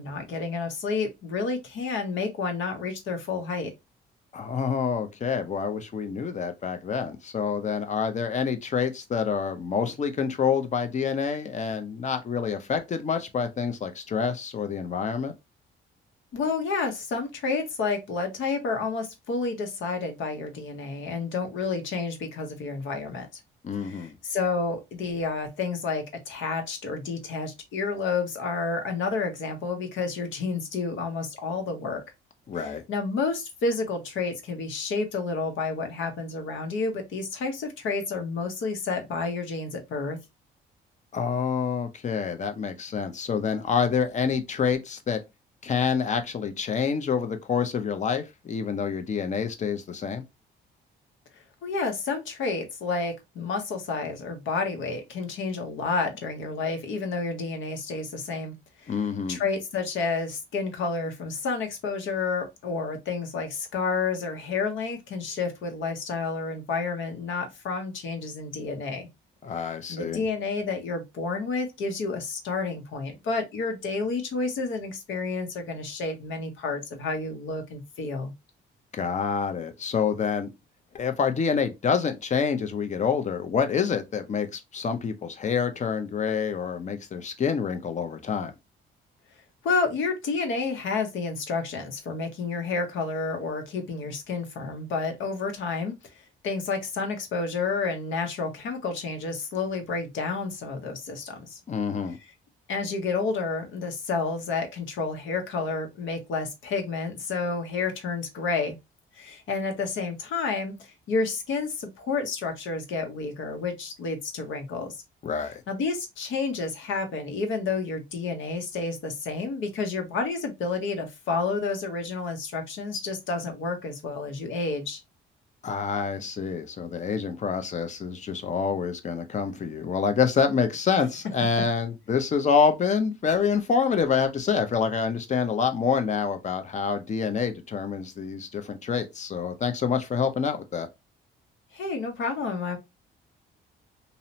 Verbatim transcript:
Not getting enough sleep really can make one not reach their full height. Oh, okay. Well, I wish we knew that back then. So then, are there any traits that are mostly controlled by D N A and not really affected much by things like stress or the environment? Well, yeah, some traits like blood type are almost fully decided by your D N A and don't really change because of your environment. Hmm. So, the uh, things like attached or detached earlobes are another example because your genes do almost all the work. Right. Now, most physical traits can be shaped a little by what happens around you, but these types of traits are mostly set by your genes at birth. Okay, that makes sense. So then, are there any traits that can actually change over the course of your life, even though your D N A stays the same? Well, yeah, some traits like muscle size or body weight can change a lot during your life, even though your D N A stays the same. Hmm. Traits such as skin color from sun exposure or things like scars or hair length can shift with lifestyle or environment, not from changes in D N A. I The see. D N A that you're born with gives you a starting point, but your daily choices and experience are going to shape many parts of how you look and feel. Got it. So then, if our D N A doesn't change as we get older, what is it that makes some people's hair turn gray or makes their skin wrinkle over time? Well, your D N A has the instructions for making your hair color or keeping your skin firm, but over time, things like sun exposure and natural chemical changes slowly break down some of those systems. Hmm. As you get older, the cells that control hair color make less pigment, so hair turns gray. And at the same time, your skin's support structures get weaker, which leads to wrinkles. Right. Now, these changes happen even though your D N A stays the same because your body's ability to follow those original instructions just doesn't work as well as you age. I see. So the aging process is just always going to come for you. Well, I guess that makes sense. And this has all been very informative, I have to say. I feel like I understand a lot more now about how D N A determines these different traits. So thanks so much for helping out with that. Hey, no problem.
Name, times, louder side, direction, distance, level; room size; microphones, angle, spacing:
voice 1, 0.0-3.7 16.3-23.3 23.8-32.0 32.5-40.2 51.6-58.9 59.3-69.1 69.5-78.3 89.6-96.1 96.4-101.6 102.7-108.8 109.1-115.0 115.7-125.0 141.7-142.8, left 4 dB, 75° left, 0.8 m, -30 dB
voice 2, 4.3-15.3 23.6-24.2 32.5-32.8 41.1-45.2 45.6-50.2 58.9-59.4 69.4-70.2 78.9-80.5 80.9-88.5 101.7-102.2 115.2-115.6 125.6-140.9, left 6 dB, 35° left, 0.6 m, -27 dB
2.7 x 2.0 x 2.7 m
cardioid pair, 90°, 20 cm